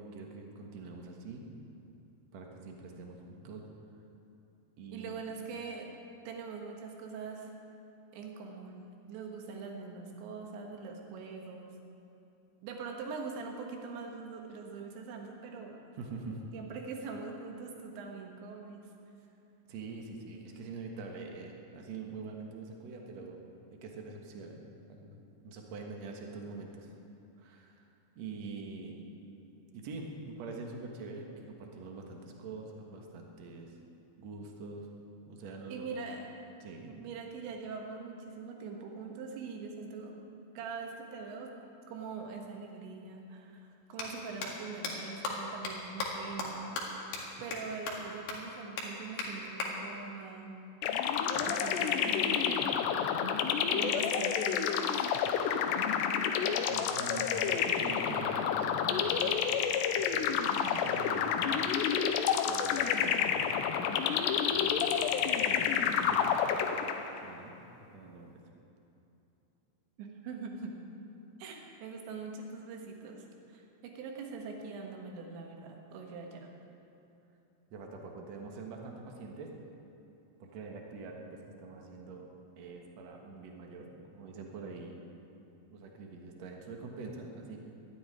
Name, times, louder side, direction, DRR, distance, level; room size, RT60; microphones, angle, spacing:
voice 1, 0.0-1.5 2.3-3.6 4.8-5.3 16.0-16.4 19.7-23.4 23.7-24.6 24.9-26.9 27.4-27.8 28.2-29.0 29.7-33.8 34.2-34.9 35.3-35.9 36.6-36.9 56.7-59.6 59.9-61.7 62.4-64.0 64.5-66.3 67.2-67.5 67.9-68.4 77.7-79.5 80.4-82.3 82.6-85.0 85.7-87.6, right 3 dB, 60° right, 1 dB, 1.8 m, -45 dB
voice 2, 4.9-5.9 6.3-7.5 8.1-11.7 12.6-15.8 16.5-18.9 35.7-36.2 36.9-40.2 40.6-41.5 41.9-46.7 47.4-50.6 51.5-53.4 53.7-55.0 70.0-70.8 71.4-76.5, right 4 dB, 80° right, 2 dB, 3.8 m, -43 dB
sound 1, 42.7-42.8 43.8-44.0 44.4-44.5 44.8-44.9 45.2-45.3 45.7-45.8 46.0-46.1 46.4-46.5 46.8-46.9 47.1-47.2 47.5-47.6 47.9-48.0 48.3-48.4 48.8-48.9 49.2-49.3 49.6-49.7 51.3-52.4, left 5 dB, 60° left, 3.5 m, -36 dB
sound 2, 50.8-67.2, left 7 dB, 85° left, 2.8 m, -29 dB
13.0 x 9.8 x 9.9 m, 2.8 s
omnidirectional pair, 5.2 m